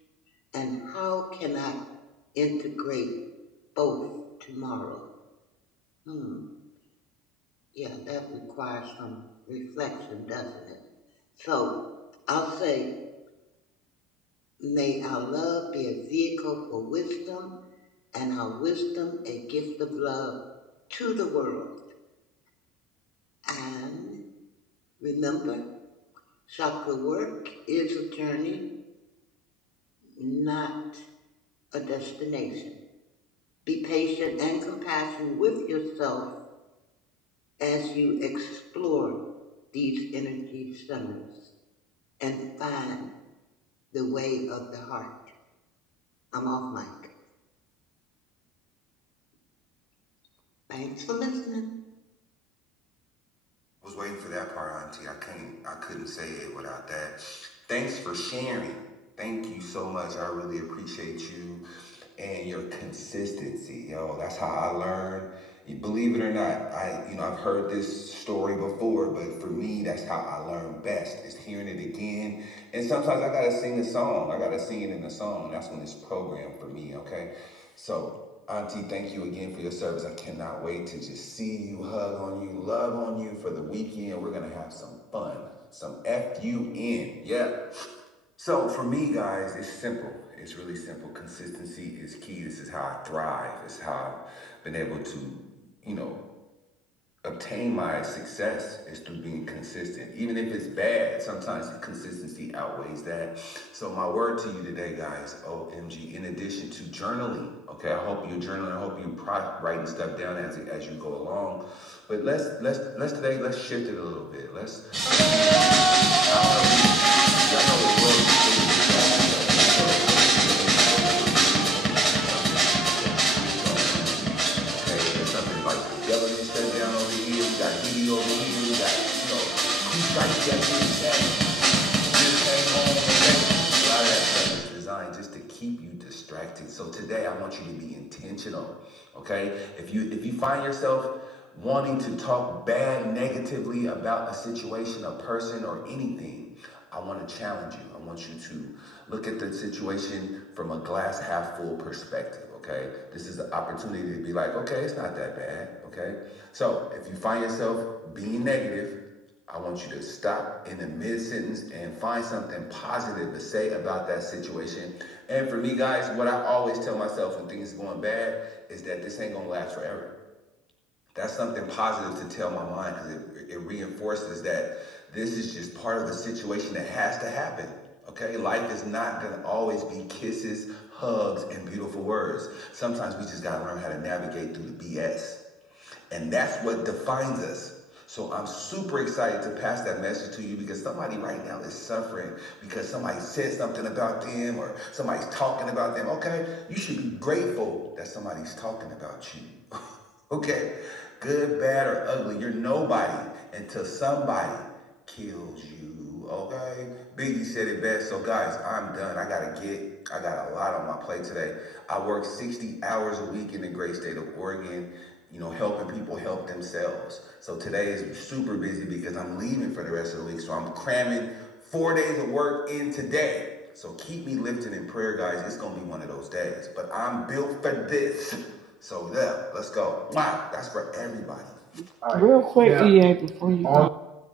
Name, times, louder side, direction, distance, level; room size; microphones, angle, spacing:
voice 1, 0.5-1.8 2.3-3.1 3.8-4.0 4.5-5.0 6.1-6.4 7.8-9.2 9.5-10.8 11.4-11.7 12.3-12.9 14.6-17.5 18.1-20.3 20.9-21.7 23.4-24.2 25.0-25.6 26.5-27.3 27.7-28.6 30.1-31.0 31.7-32.7 33.7-36.2 37.6-39.1 39.7-41.2 42.2-43.1 43.9-45.1 46.3-46.9 50.7-51.7, left 4 dB, 70° left, 4.4 m, -30 dB
voice 2, 53.8-58.8 59.2-78.1 78.5-87.9 88.4-95.4 95.8-96.2 97.2-159.0 159.5-170.1 171.1-177.8 178.0-185.4 185.7-199.9 200.3-204.6 205.1-223.4 223.8-231.5, left 1 dB, 15° left, 6.9 m, -31 dB
sound 1, 114.9-134.5, right 2 dB, 5° right, 5.9 m, -23 dB
voice 3, 232.0-233.9, right 9 dB, 35° right, 0.6 m, -18 dB
17.5 x 15.0 x 9.9 m
cardioid pair, 150°, 0 cm